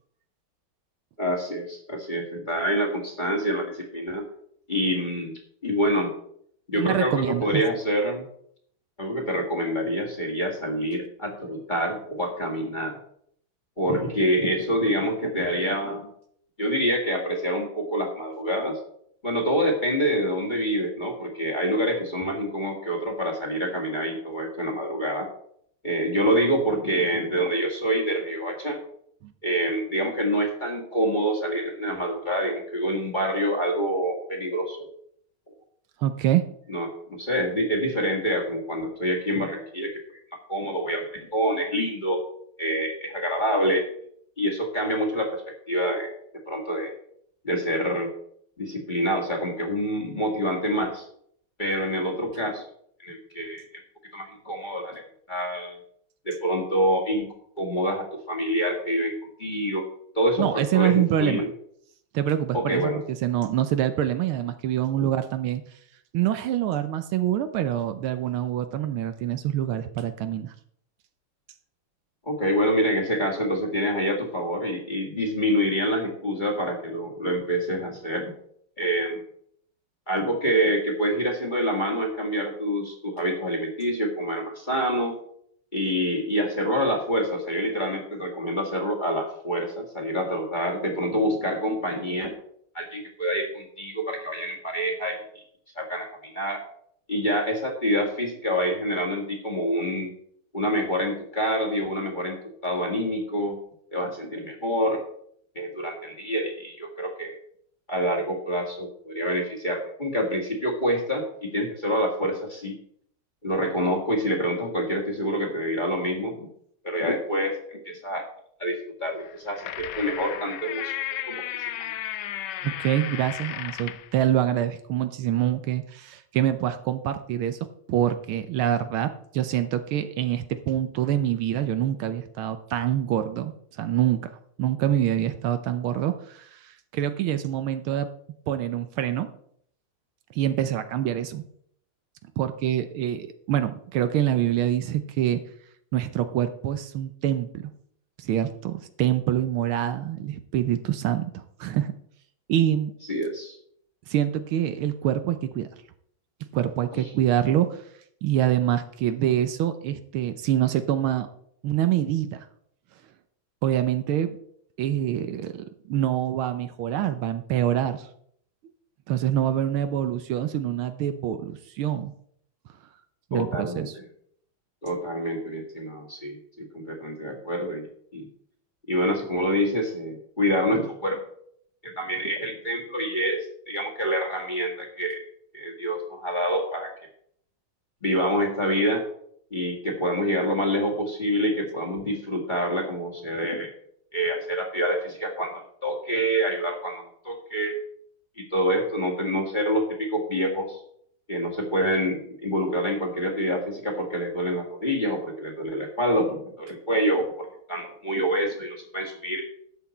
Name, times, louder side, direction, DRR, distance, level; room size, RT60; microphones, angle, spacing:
voice 1, 1.2-4.2 4.7-6.1 6.7-8.3 9.0-13.0 13.8-16.1 16.6-18.8 19.2-25.3 25.8-28.8 29.4-34.9 36.7-40.2 40.5-42.2 42.6-43.8 44.4-45.4 45.7-46.1 46.5-46.9 47.4-48.1 48.6-51.0 51.6-52.6 53.0-53.6 54.1-55.0 55.3-55.8 56.3-57.3 57.6-59.8 60.2-61.5 62.5-63.0 65.0-65.1 72.3-78.3 78.8-79.2 80.1-85.1 85.7-92.3 92.7-95.2 95.8-96.6 97.1-100.1 100.5-102.4 102.6-103.6 103.9-105.0 105.6-107.4 107.9-112.7 113.4-116.5 116.8-118.3 118.6-120.9 121.3-121.4 121.8-122.0 153.1-153.6 156.9-157.0 173.3-174.0 174.8-177.9 178.1-178.3 178.9-181.2 181.8-185.2 185.5-186.9 188.0-189.0 189.5-193.7 194.1-195.5 195.8-197.8 198.4-200.8 201.3-209.5, equal, 25° left, 0 dB, 2.0 m, -26 dB
voice 2, 6.7-7.6 29.2-29.3 36.0-36.5 60.4-61.4 62.1-65.6 66.1-70.5 122.6-127.6 127.9-134.3 134.6-138.1 138.5-139.3 140.3-141.4 142.4-145.4 145.9-147.7 148.2-151.9 152.5-152.9 154.1-155.7 156.5-157.8 158.2-161.3 161.6-162.5 163.6-164.4 164.8-168.1 169.1-172.1 173.3-173.9, right 11 dB, 80° right, 10 dB, 1.6 m, -25 dB
sound 1, 119.2-124.1, left 12 dB, 70° left, 1.0 m, -34 dB
12.0 x 8.1 x 4.3 m, 0.66 s
omnidirectional pair, 2.3 m